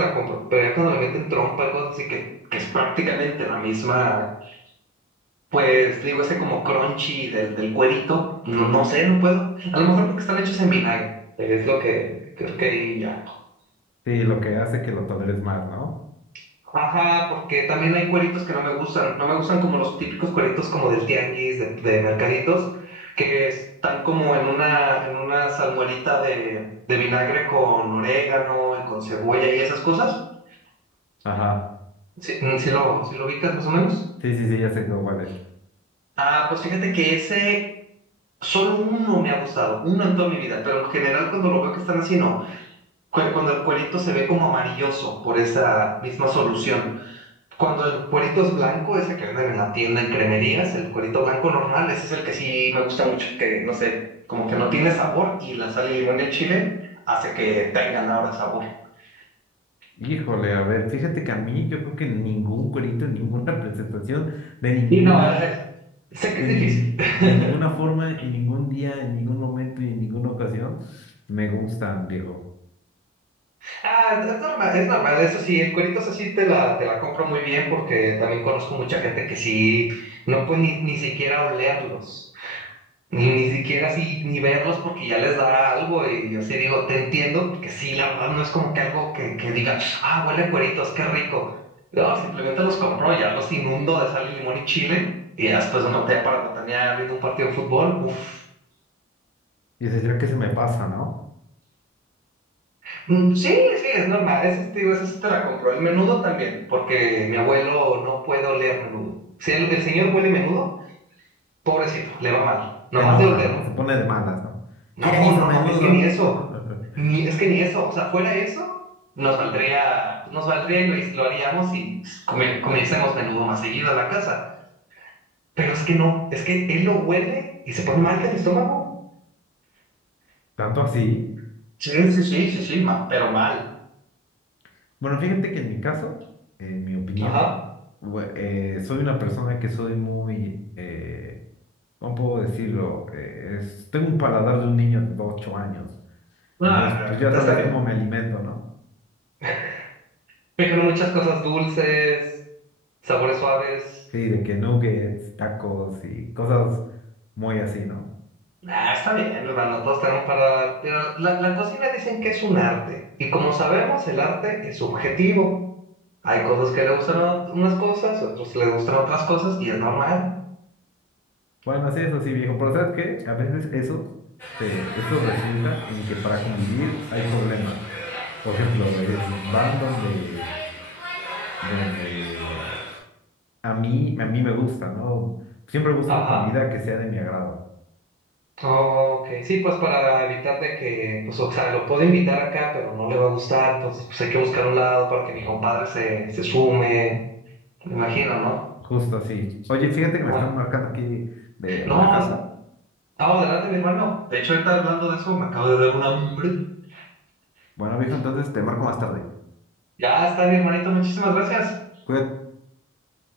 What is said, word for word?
como- pero ya cuando le meten trompa y cosas así que, que es prácticamente la misma, pues digo, ese como crunchy del, del cuerito, no, no sé, no puedo. A lo mejor porque están hechos en vinagre, es lo que creo que ahí ya. Sí, lo que hace que lo toleres más, ¿no? Ajá, porque también hay cueritos que no me gustan, no me gustan como los típicos cueritos como del tianguis, de, de mercaditos, que están como en una, en una salmuerita de, de vinagre con orégano y con cebolla y esas cosas. Ajá. Sí, sí lo, sí lo ubicas más o menos. Sí, sí, sí, ya sé cuál es. Ah, pues fíjate que ese, solo uno me ha gustado, uno en toda mi vida, pero en general cuando lo veo que están así, no. Cu- Cuando el cuerito se ve como amarilloso por esa misma solución. Cuando el cuerito es blanco, ese que venden en la tienda en cremerías, el cuerito blanco normal, ese es el que sí me gusta mucho, que no sé, como que no tiene sabor y la sal y limón y el chile hace que tengan ahora sabor. Híjole, a ver, fíjate que a mí yo creo que ningún cuerito, ninguna presentación, de Y no, ninguna, eh, sé que es de, difícil. ni- de ninguna forma, en ningún día, en ningún momento y en ninguna ocasión, me gustan, Diego. Ah, es normal, es normal, eso sí, el cuerito así te la, te la compro muy bien porque también conozco mucha gente que sí, no puede ni, ni siquiera olerlos. Ni, ni siquiera así, ni verlos porque ya les da algo y yo sí digo, te entiendo, porque sí, la verdad no es como que algo que, que diga, ah, huele a cueritos, qué rico. No, simplemente los compro, ya los inundo de sal y limón y chile y ya después uno te para botanear viendo un partido de fútbol, uff. Y ese ya que se me pasa, ¿no? Sí, sí, es normal, ese, digo, ese sí te la compro. El menudo también, porque mi abuelo no puede oler menudo. Si el, el señor huele menudo, pobrecito, le va mal, Se nomás de enoja, ¿no? Se olerlo. pone de malas, ¿no? ¿Quién No, hizo no, no, es que ni menudo? eso. Ni, es que ni eso, o sea, fuera eso, nos valdría, nos valdría y lo, lo haríamos y comi- comiésemos menudo más seguido a la casa. Pero es que no, es que él lo huele y se pone mal del estómago. Tanto así. Sí, sí, sí, sí, sí, ma- pero mal. Bueno, fíjate que en mi caso, en mi opinión, Ajá. bue- eh, soy una persona que soy muy, eh, ¿cómo puedo decirlo? Eh, es- tengo un paladar de un niño de ocho años. Entonces, pues Ah, ya está sabes cómo bien. me alimento, ¿no? Prefiero muchas cosas dulces, sabores suaves. Sí, de que nuggets, tacos y cosas muy así, ¿no? Ah, está bien, hermano, todos tenemos para... Pero la, la cocina dicen que es un arte. Y como sabemos, el arte es subjetivo. Hay cosas que le gustan a unas cosas, otros le gustan otras cosas, y es normal. Bueno, sí, eso sí, viejo, pero ¿sabes qué? A veces eso, te- eso resulta en que para convivir hay problemas. Por ejemplo, es- van donde, donde a mí, a mí me gusta, ¿no? Siempre busco Ajá. comida que sea de mi agrado. Ok, sí, pues para evitar de que, pues, o sea, lo puedo invitar acá, pero no le va a gustar, entonces pues hay que buscar un lado para que mi compadre se, se sume, me imagino, ¿no? Justo así. Oye, fíjate que me están Bueno, marcando aquí de la no, casa. no, adelante, mi hermano. De hecho, ahorita hablando de eso, me acabo de dar un hambre. Bueno, viejo, entonces te marco más tarde. Ya está, mi hermanito, muchísimas gracias. Cuídate.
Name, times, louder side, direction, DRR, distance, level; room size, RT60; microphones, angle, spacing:
voice 1, 0.0-2.2 2.5-4.6 5.5-11.1 11.4-13.3 16.7-30.2 32.2-34.0 36.2-37.6 38.4-42.6 43.1-47.2 47.6-54.0 54.3-56.7 57.1-58.7 64.9-65.6 66.1-67.6 73.6-82.7 83.1-91.5 91.9-95.0 95.4-98.4 102.8-109.1 109.4-110.7 111.7-112.7 112.9-113.6 115.0-116.4 117.0-118.7 119.2-124.4 125.0-125.1 125.6-128.9 131.8-133.7 137.2-137.5 146.6-147.7 149.4-149.9 150.6-152.2 153.0-154.0 158.6-165.6 166.2-170.3 186.1-186.5 188.6-197.3 197.8-198.6 200.3-200.4 201.7-202.3 203.2-206.5 206.9-207.0 210.0-211.7, right 2 dB, 45° right, 1 dB, 0.4 m, -21 dB
voice 2, 14.1-15.9 31.2-31.6 34.2-35.3 60.0-65.4 66.4-66.9 67.2-72.4 99.8-101.1 113.0-114.5 115.0-117.0 130.6-131.2 135.0-136.1 136.6-137.4 138.0-140.5 140.8-141.3 142.0-145.9 146.6-148.6 154.1-156.8 157.4-158.0 171.7-174.0 174.6-177.8 178.4-180.5 181.6-182.7 183.6-185.3 185.7-187.6 198.9-201.2 201.6-202.4 207.8-209.2 212.1-212.2, left 2 dB, 75° left, 4 dB, 0.4 m, -24 dB
sound 1, 174.4-183.0, equal, 10° left, 0.6 m, -34 dB
4.1 x 2.2 x 3.3 m, 0.74 s
head